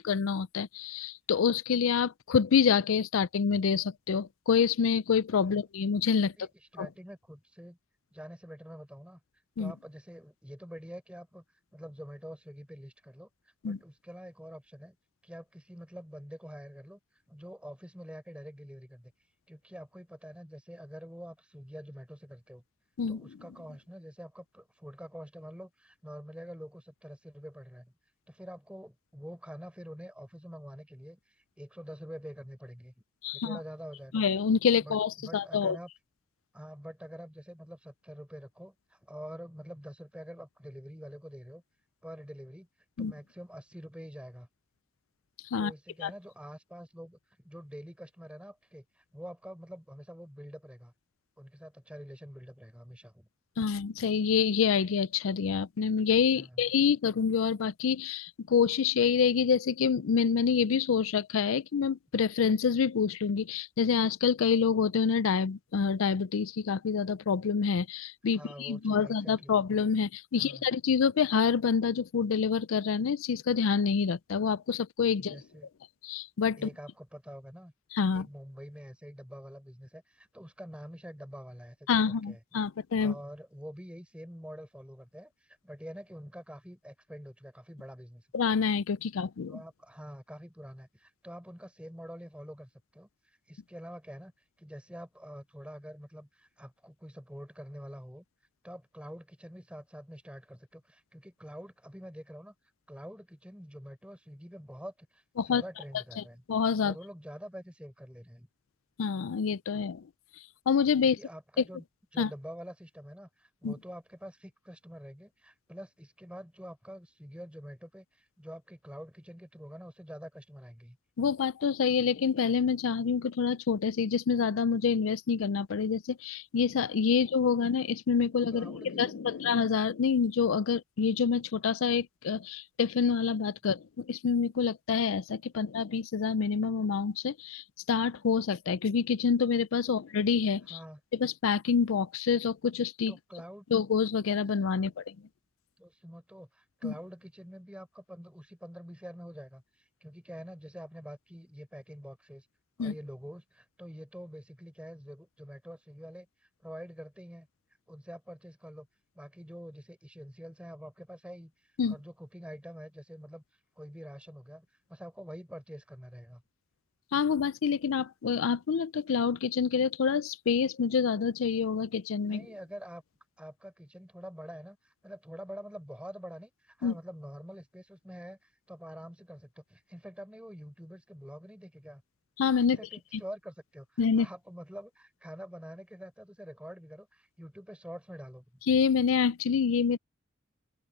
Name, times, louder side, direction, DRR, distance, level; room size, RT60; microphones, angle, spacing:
voice 1, 0.0-6.3 6.8-6.9 9.6-9.7 13.6-13.8 23.0-23.3 33.2-33.6 34.1-35.8 43.0-43.1 45.5-45.7 46.0-46.1 53.6-75.4 76.0-76.7 77.9-78.3 81.9-83.1 88.3-89.6 105.4-105.6 106.2-106.3 106.5-106.9 109.0-110.0 110.7-111.2 112.2-112.3 113.6-113.7 121.2-140.8 141.1-143.1 143.7-145.1 146.8-146.9 152.8-152.9 161.8-161.9 167.1-172.4 176.8-176.9 182.4-182.8 184.0-184.3 188.7-190.0, left 6 dB, 90° left, 0.4 m, -27 dB
voice 2, 6.7-7.8 8.1-9.2 9.6-11.4 11.7-13.3 13.6-15.0 15.2-17.0 17.3-19.1 19.5-22.6 23.1-27.9 28.3-32.9 33.3-34.2 34.8-35.9 36.5-41.6 42.0-42.7 43.0-44.5 45.6-47.2 47.4-50.9 51.4-53.3 56.3-56.6 68.3-69.6 70.3-70.6 75.2-75.7 76.6-77.7 78.1-82.6 83.0-88.3 89.5-93.1 93.5-94.3 94.6-98.2 98.6-102.5 102.9-106.4 106.8-108.5 111.0-111.8 112.1-121.0 128.5-129.4 140.7-141.0 143.1-143.6 144.8-144.9 145.8-152.5 152.8-156.3 156.6-157.5 157.9-158.9 159.1-161.5 161.9-163.4 163.8-166.4 172.3-173.0 173.4-182.0 182.6-188.4, equal, 5° right, 5.9 m, -46 dB
open air
head